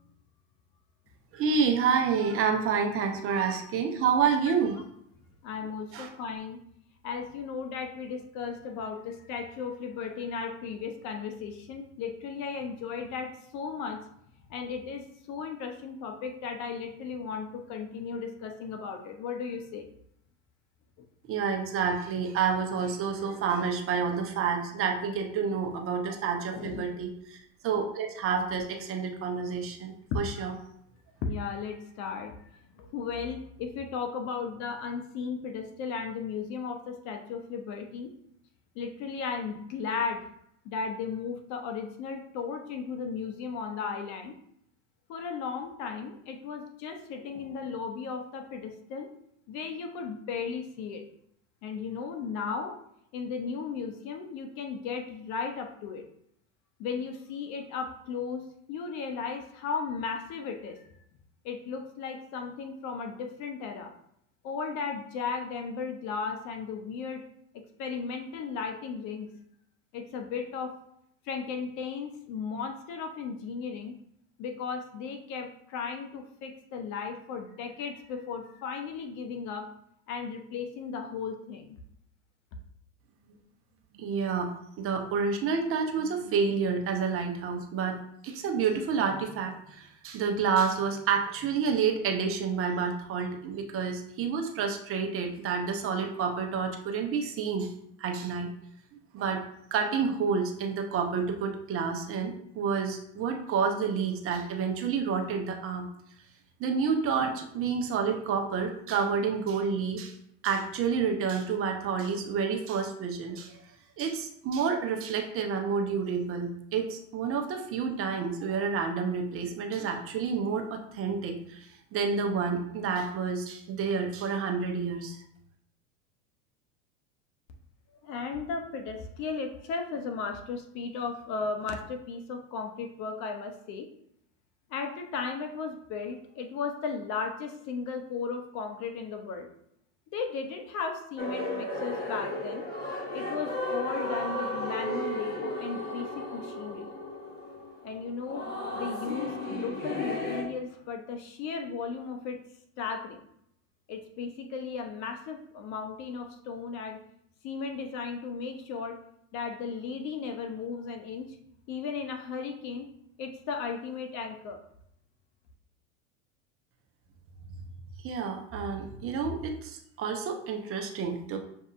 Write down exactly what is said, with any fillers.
Hey, hi, I'm fine, thanks for asking. How are you? I'm also fine. As you know that we discussed about the Statue of Liberty in our previous conversation. Literally I enjoyed that so much and it is so interesting topic that I literally want to continue discussing about it. What do you say? Yeah, exactly. I was also so famished by all the facts that we get to know about the Statue of Liberty. So let's have this extended conversation for sure. Yeah, let's start. Well, if we talk about the unseen pedestal and the museum of the Statue of Liberty, literally I'm glad that they moved the original torch into the museum on the island. For a long time, it was just sitting in the lobby of the pedestal where you could barely see it. And you know, now in the new museum, you can get right up to it. When you see it up close, you realize how massive it is. It looks like something from a different era. All that jagged amber glass and the weird experimental lighting rings. It's a bit of Frankenstein's monster of engineering because they kept trying to fix the light for decades before finally giving up and replacing the whole thing. Yeah, the original touch was a failure as a lighthouse, but it's a beautiful artifact. The glass was actually a late addition by Bartholdi because he was frustrated that the solid copper torch couldn't be seen at night. But cutting holes in the copper to put glass in was what caused the leaks that eventually rotted the arm. The new torch, being solid copper covered in gold leaf, actually returns to Bartholdi's very first vision. It's more reflective and more durable. It's one of the few times where a random replacement is actually more authentic than the one that was there for a hundred years. And the pedestal itself is a master speed of uh, masterpiece of concrete work, I must say. At the time it was built, it was the largest single pour of concrete in the world. They didn't have cement mixers back then. It was all done with manual labor and basic machinery. And you know, they used local materials, but the sheer volume of it staggering. It's basically a massive mountain of stone and cement designed to make sure that the lady never moves an inch. Even in a hurricane, it's the ultimate anchor. Yeah, and you know, it's also interesting to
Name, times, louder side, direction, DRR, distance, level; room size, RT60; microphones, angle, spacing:
voice 1, 1.3-4.8 5.9-6.1 21.3-27.4 27.6-30.5 83.9-84.5 84.8-88.0 88.2-97.7 98.0-98.5 99.1-99.4 99.7-105.9 106.6-110.1 110.4-113.6 114.0-121.7 121.9-125.2 168.0-171.4, right 6 dB, 35° right, 3 dB, 0.7 m, -29 dB
voice 2, 5.4-6.7 7.0-14.0 14.5-19.9 25.7-25.8 26.2-26.8 31.2-32.4 32.7-38.1 38.7-40.3 40.6-44.4 45.1-49.1 49.5-51.0 51.6-52.8 53.1-56.1 56.8-60.9 61.4-63.9 64.4-69.3 69.9-70.8 71.2-74.0 74.4-79.7 80.1-81.8 128.0-133.9 134.7-139.5 140.1-142.6 143.1-146.9 147.8-152.4 152.8-153.2 153.9-157.0 157.4-159.0 159.3-161.4 161.7-162.9 163.2-164.6, left 5 dB, 50° left, 5 dB, 0.7 m, -36 dB
sound 1, 141.2-150.4, left 1 dB, 25° left, 1.1 m, -34 dB
6.4 x 2.7 x 2.5 m, 0.72 s
hypercardioid pair, 105°, 38 cm